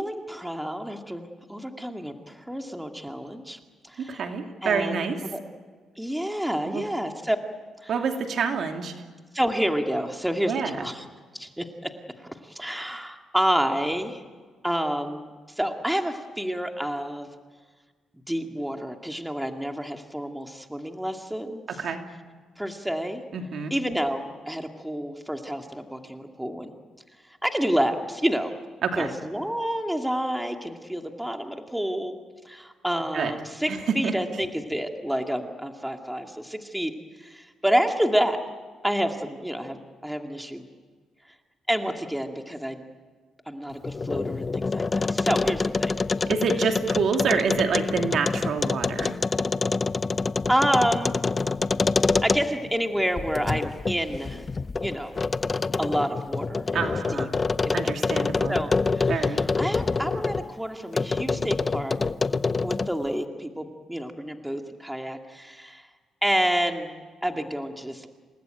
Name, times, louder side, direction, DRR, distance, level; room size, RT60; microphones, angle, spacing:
voice 1, 0.0-3.6 3.8-4.2 4.6-5.4 6.0-7.4 7.8-7.9 9.3-11.1 11.3-11.9 12.2-14.2 14.6-17.3 18.3-21.7 22.6-23.2 23.7-26.7 27.4-28.5 29.0-32.2 32.4-36.9 37.2-38.4 38.8-40.7 41.7-42.8 43.5-45.9 47.3-47.4 50.5-51.2 52.2-54.4 54.8-55.1 55.8-57.3 57.7-62.0 62.6-65.9 66.2-68.1, equal, 5° right, 4 dB, 2.2 m, -29 dB
voice 2, 4.0-5.2 6.6-6.8 7.9-8.9 10.5-10.7 21.7-22.0 23.3-23.7 28.8-29.1 33.1-33.3 33.7-34.1 46.3-49.2 56.7-57.3 57.7-58.6 59.1-59.4, right 5 dB, 60° right, 4 dB, 2.7 m, -27 dB
sound 1, 43.7-52.7 53.2-60.5 60.9-63.0, left 4 dB, 30° left, 0.7 m, -26 dB
28.0 x 19.5 x 9.1 m, 1.5 s
cardioid pair, 90°, 0 cm